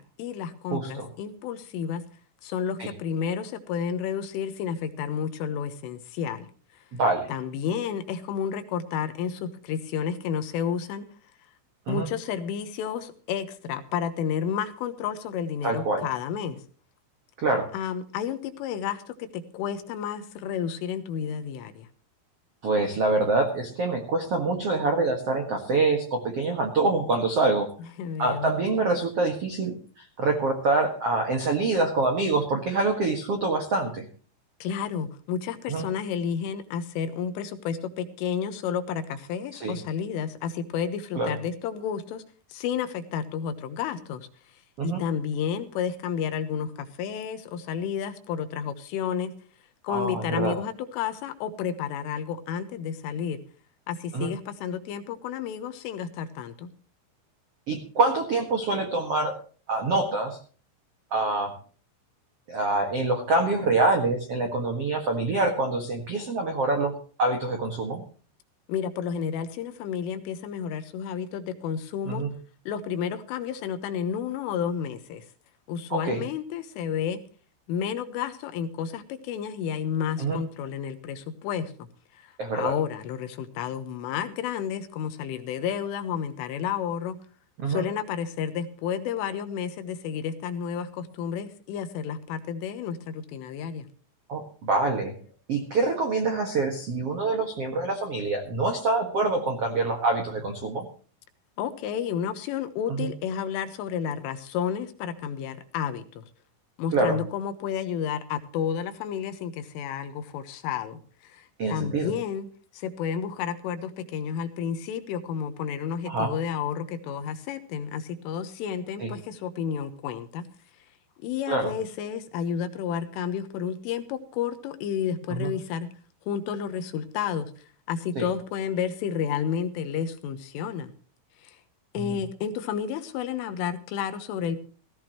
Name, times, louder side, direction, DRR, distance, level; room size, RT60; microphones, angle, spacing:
voice 1, 0.2-2.0 2.4-6.5 7.3-11.1 11.9-16.6 17.7-21.9 28.0-28.5 34.6-42.2 42.5-44.3 44.8-49.3 49.8-53.4 53.9-56.7 68.7-72.2 72.7-75.3 75.7-77.2 77.7-81.9 82.2-87.2 87.7-93.9 101.6-106.2 106.8-112.5 112.7-120.5 121.2-125.9 126.3-127.5 127.9-130.9 131.4-131.6 131.9-134.6, left 8 dB, 80° left, 9 dB, 3.7 m, -31 dB
voice 2, 0.7-1.1 2.8-2.9 6.9-7.3 11.9-12.1 15.6-16.0 17.4-17.7 22.6-27.7 28.2-34.0 35.7-35.9 39.5-39.8 41.1-41.4 44.8-45.0 49.9-50.5 54.1-54.3 57.7-59.3 59.7-60.4 61.1-61.5 62.5-66.9 67.2-68.0 72.0-72.3 75.9-76.2 80.2-80.4 82.4-82.7 87.6-87.8 94.3-95.1 95.5-100.8 102.9-103.1 106.9-107.2 111.6-112.1 116.0-116.3 119.0-119.1 121.5-121.7 125.3-125.5 128.1-128.3 131.9-132.2, right 3 dB, 70° right, 4 dB, 1.4 m, -25 dB
17.0 x 16.0 x 3.0 m, 0.40 s
omnidirectional pair, 5.9 m